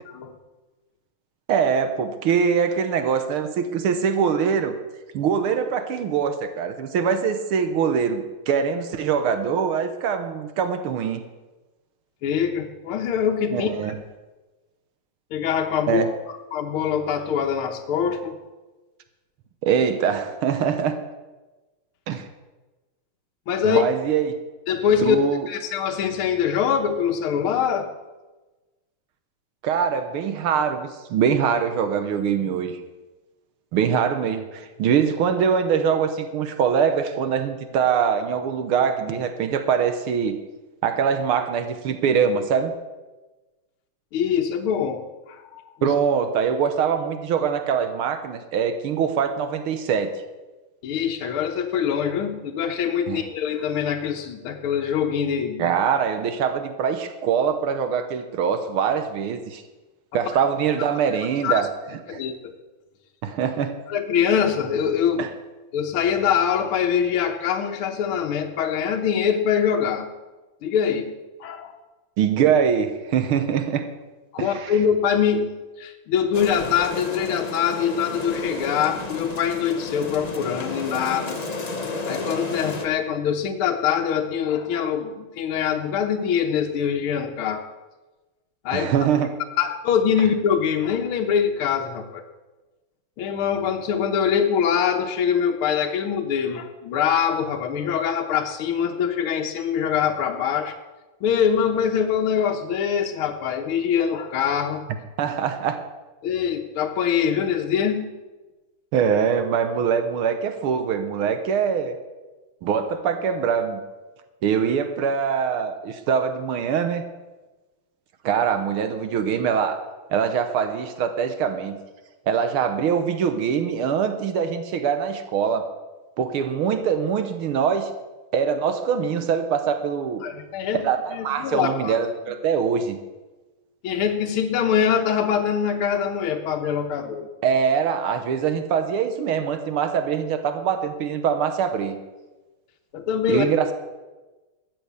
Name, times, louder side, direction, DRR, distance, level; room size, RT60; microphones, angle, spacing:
voice 1, 1.5-4.8 5.1-11.2 13.5-14.0 15.9-16.1 19.6-21.0 22.1-22.3 23.6-24.4 25.0-25.5 29.6-32.8 33.7-40.4 40.8-42.7 45.8-50.1 53.1-53.2 55.6-59.6 60.1-61.7 62.1-62.2 63.2-63.7 65.2-65.3 72.2-73.9 74.4-74.7 88.7-89.3 105.2-105.8 108.9-112.0 112.6-113.8 114.4-117.0 118.2-119.8 120.1-121.8 122.3-125.7 126.2-127.9 128.3-130.2 130.8-133.0 137.4-142.0 143.3-143.7, right 7 dB, 80° right, 8 dB, 1.8 m, -23 dB
voice 2, 12.2-13.9 15.3-16.0 16.3-18.4 23.5-23.8 24.7-27.9 44.1-46.0 50.8-55.7 60.1-60.2 61.4-61.6 62.1-62.5 63.9-65.3 65.7-70.1 70.6-71.1 71.4-71.8 74.3-81.4 82.0-87.6 88.7-88.9 89.6-92.2 93.2-100.8 101.2-104.8 106.2-108.1 130.2-130.8 131.1-131.9 133.8-137.3 142.9-143.5, left 8 dB, 80° left, 3 dB, 1.8 m, -23 dB
Storm Eunice, 76.3-82.9, left 3 dB, 50° left, 0.4 m, -32 dB
13.5 x 8.0 x 8.3 m, 1.2 s
omnidirectional pair, 2.3 m